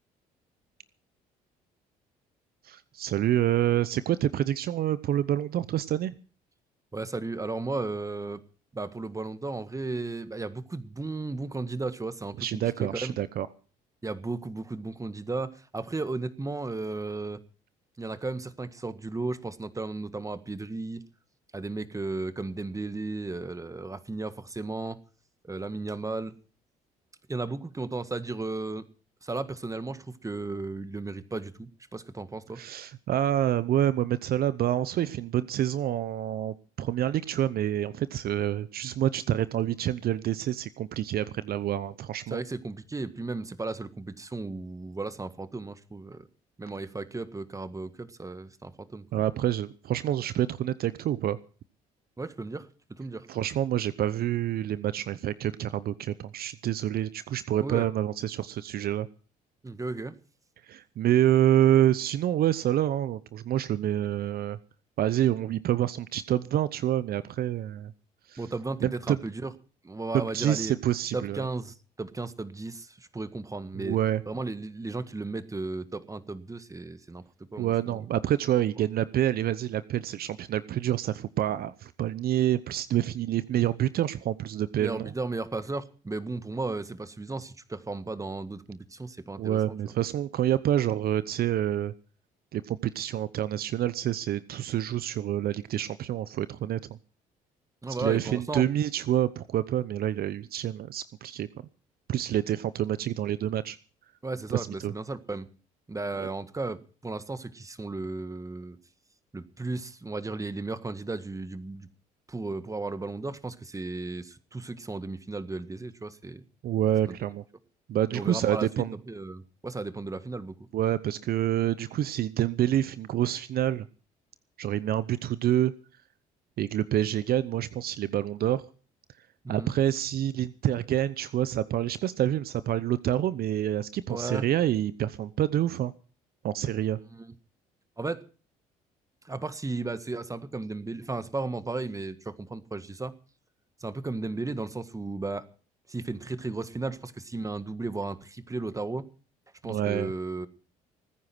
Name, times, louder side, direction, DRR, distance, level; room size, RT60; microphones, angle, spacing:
voice 1, 2.6-6.1 12.4-13.5 32.6-42.4 49.1-51.4 53.3-59.1 60.7-64.6 65.0-67.9 68.3-68.4 68.8-69.2 70.1-71.4 73.7-74.2 77.6-85.1 89.4-91.9 92.5-96.8 97.9-101.5 102.1-103.8 104.5-104.9 106.2-106.3 116.6-117.4 117.9-118.9 120.7-123.9 124.6-125.7 126.6-128.6 129.5-135.9 136.4-137.0 149.6-150.1, right 11 dB, 60° right, 15 dB, 0.8 m, -27 dB
voice 2, 6.9-8.4 8.7-13.1 14.0-17.4 18.0-21.0 21.5-25.0 25.4-26.3 27.3-28.8 29.2-32.6 42.3-46.3 46.6-49.0 52.2-53.3 57.6-57.9 59.6-60.2 68.4-69.5 69.8-70.7 71.1-74.0 74.3-78.1 84.7-89.8 97.8-98.6 104.2-105.5 105.9-108.8 109.3-111.9 112.3-116.4 117.1-117.2 118.1-120.7 129.4-129.7 134.1-134.5 137.1-137.3 138.0-138.2 139.2-143.1 143.8-145.5 145.9-149.1 149.6-150.5, right 3 dB, 20° right, 12 dB, 1.7 m, -35 dB
20.0 x 9.8 x 6.1 m, 0.39 s
hypercardioid pair, 65°, 18 cm